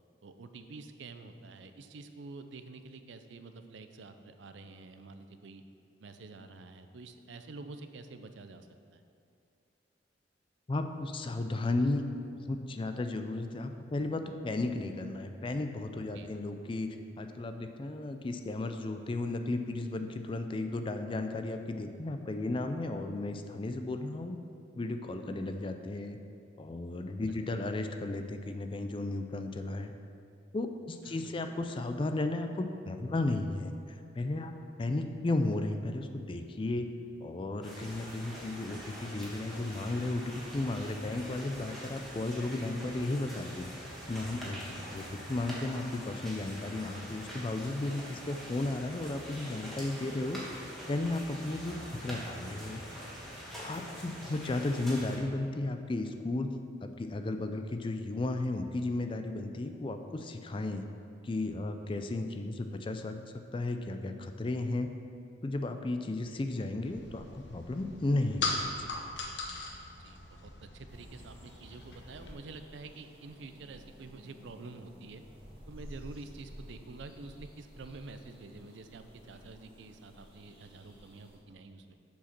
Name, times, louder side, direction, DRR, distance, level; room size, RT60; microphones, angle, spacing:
voice 1, 0.2-5.6 6.0-9.0 16.1-16.3 27.3-27.4 31.1-31.3 53.5-53.8 70.0-75.2 75.7-82.0, right 3 dB, 75° right, 9 dB, 0.5 m, -48 dB
voice 2, 10.7-12.0 12.5-16.9 17.2-24.4 24.8-26.2 26.6-29.9 30.5-34.5 34.8-36.9 37.2-43.7 44.1-50.4 50.9-51.8 52.0-52.8 53.5-56.5 56.8-60.8 61.2-63.2 63.5-64.9 65.4-68.9, left 2 dB, 25° left, 7 dB, 0.4 m, -34 dB
sound 1, 37.6-55.2, equal, ahead, 1.5 m, -44 dB
sound 2, 66.8-72.3, left 3 dB, 70° left, 0.9 m, -39 dB
sound 3, 70.9-81.4, equal, 30° right, 1.6 m, -53 dB
7.0 x 4.8 x 5.9 m, 2.4 s
head